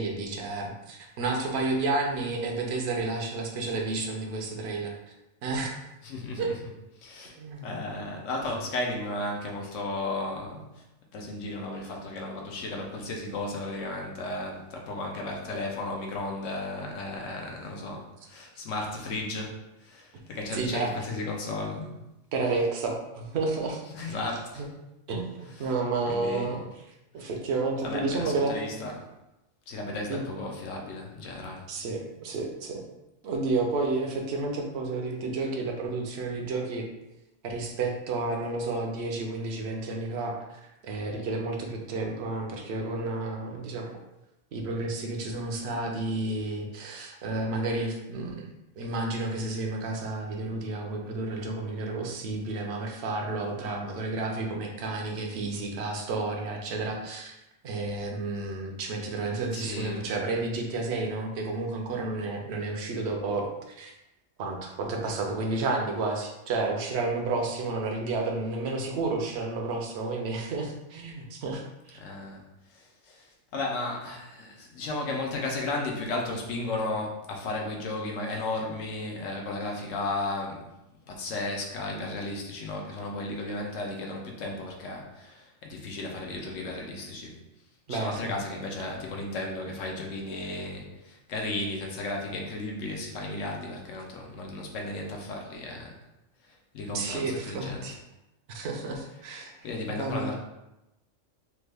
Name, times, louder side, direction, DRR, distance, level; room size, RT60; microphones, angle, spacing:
voice 1, 0.0-4.9 5.4-5.8 6.4-6.5 7.4-7.7 20.5-20.9 22.3-24.2 24.6-24.7 25.1-26.6 27.1-28.6 30.1-30.3 31.7-32.8 33.2-36.9 37.4-40.4 40.8-44.0 44.5-48.5 48.8-57.3 57.6-63.9 64.4-72.0 87.9-88.2 96.9-98.0 98.5-99.7 100.0-100.3, right 3 dB, 65° right, 2 dB, 0.8 m, -31 dB
voice 2, 6.0-6.5 7.0-7.3 7.6-10.8 11.1-21.9 23.9-24.6 25.6-25.7 26.0-26.6 27.2-27.3 27.8-29.0 29.7-31.7 59.5-60.0 72.0-72.4 72.7-80.7 81.1-87.4 87.9-95.9 96.4-97.9 99.6-100.3, left 2 dB, 75° left, 1 dB, 1.0 m, -34 dB
3.3 x 2.2 x 3.3 m, 0.93 s
omnidirectional pair, 1.3 m